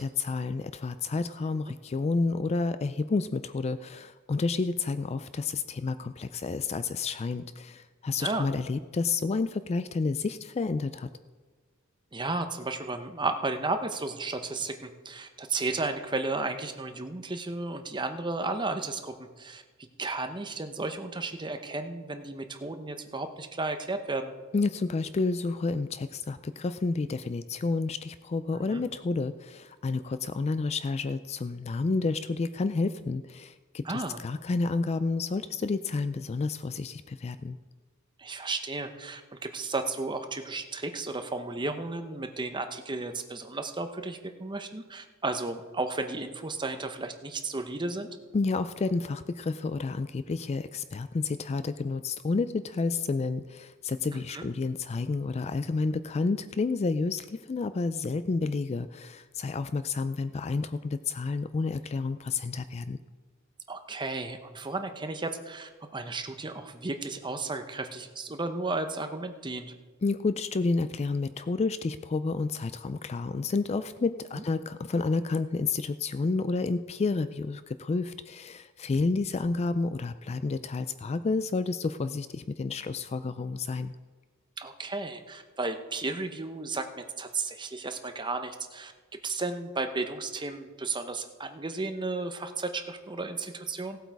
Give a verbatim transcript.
der Zahlen, etwa Zeitraum, Region oder Erhebungsmethode. Unterschiede zeigen oft, dass das Thema komplexer ist, als es scheint. Hast du schon mal Ja, erlebt, dass so ein Vergleich deine Sicht verändert hat? ja, zum Beispiel beim, Ar- bei den Arbeitslosenstatistiken. Da zählte eine Quelle eigentlich nur Jugendliche und die andere alle Altersgruppen. Wie kann ich denn solche Unterschiede erkennen, wenn die Methoden jetzt überhaupt nicht klar erklärt werden? Ja, zum Beispiel suche im Text nach Begriffen wie Definition, Stichprobe oder Mhm. Methode. Eine kurze Online-Recherche zum Namen der Studie kann helfen. Gibt es Ah, gar keine Angaben, solltest du die Zahlen besonders vorsichtig bewerten. ich verstehe. Und gibt es dazu auch typische Tricks oder Formulierungen, mit denen Artikel jetzt besonders glaubwürdig wirken möchten? Also auch wenn die Infos dahinter vielleicht nicht solide sind? Ja, oft werden Fachbegriffe oder angebliche Expertenzitate genutzt, ohne Details zu nennen. Sätze wie Mhm. Studien zeigen oder allgemein bekannt klingen seriös, liefern aber selten Belege. Sei aufmerksam, wenn beeindruckende Zahlen ohne Erklärung präsenter werden. Okay, und woran erkenne ich jetzt, ob eine Studie auch wirklich aussagekräftig ist oder nur als Argument dient? Ja, gut, Studien erklären Methode, Stichprobe und Zeitraum klar und sind oft mit Mhm. anerk von anerkannten Institutionen oder im Peer-Review geprüft. Fehlen diese Angaben oder bleiben Details vage, solltest du vorsichtig mit den Schlussfolgerungen sein. Okay, bei Peer Review sagt mir jetzt tatsächlich erstmal gar nichts. Gibt es denn bei Bildungsthemen besonders angesehene Fachzeitschriften oder Institutionen?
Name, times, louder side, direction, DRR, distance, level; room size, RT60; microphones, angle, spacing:
voice 1, 0.0-11.1 24.5-37.6 48.3-63.0 70.0-83.9, left 3 dB, 30° left, 13 dB, 0.3 m, -30 dB
voice 2, 12.1-19.6 20.0-24.3 28.7-28.9 33.8-34.2 38.2-48.1 54.3-54.5 63.7-69.7 74.3-74.4 84.6-88.9 89.2-94.0, right 3 dB, 20° right, 7 dB, 0.8 m, -33 dB
16.5 x 8.0 x 4.7 m, 1.4 s
head